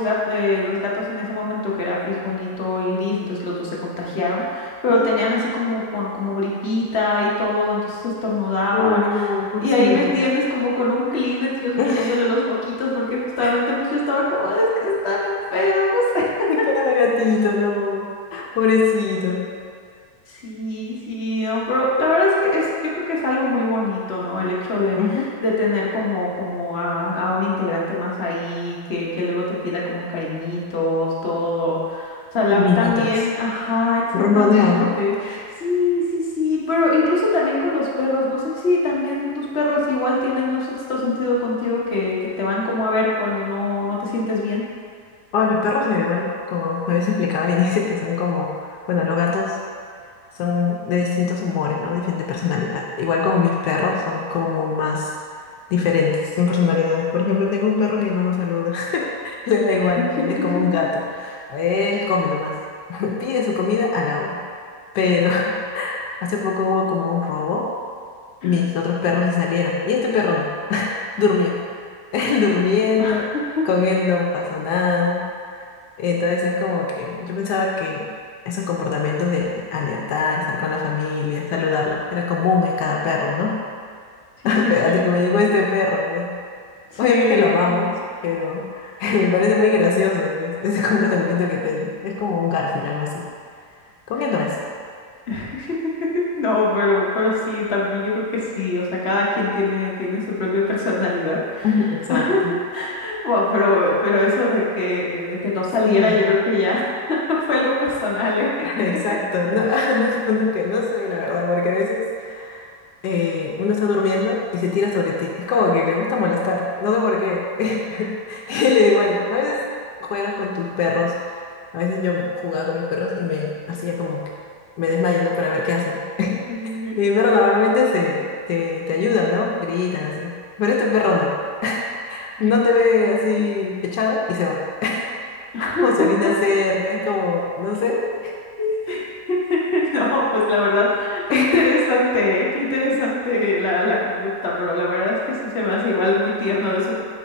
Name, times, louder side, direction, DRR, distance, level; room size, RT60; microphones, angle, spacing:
voice 1, 0.0-9.3 9.6-16.7 20.3-25.0 25.4-34.0 34.3-44.6 68.4-68.5 73.0-73.6 84.4-85.0 86.9-87.5 95.3-101.7 102.1-108.5 126.5-126.9 135.5-135.9 137.9-138.3 138.6-146.9, left 2 dB, 45° left, -4 dB, 1.1 m, -22 dB
voice 2, 8.7-10.2 11.8-12.1 13.4-13.5 16.5-19.5 25.0-25.3 32.5-33.1 34.1-34.9 45.3-48.5 48.9-49.6 50.3-55.1 55.7-62.5 62.9-64.4 64.9-65.9 66.2-67.6 68.4-70.9 71.2-71.7 72.1-73.3 73.6-75.2 75.5-75.6 76.0-78.1 78.5-83.6 84.4-86.3 87.0-87.9 88.2-93.2 94.1-94.5 101.6-102.3 105.8-106.3 108.6-112.7 113.0-119.6 120.0-121.4 121.7-124.2 124.8-130.3 130.6-131.3 131.6-131.8 132.1-135.1 135.6-138.0 138.2-138.3 141.3-141.7, left 5 dB, 90° left, -1 dB, 1.2 m, -21 dB
5.9 x 3.9 x 4.2 m, 2.2 s
omnidirectional pair, 1.7 m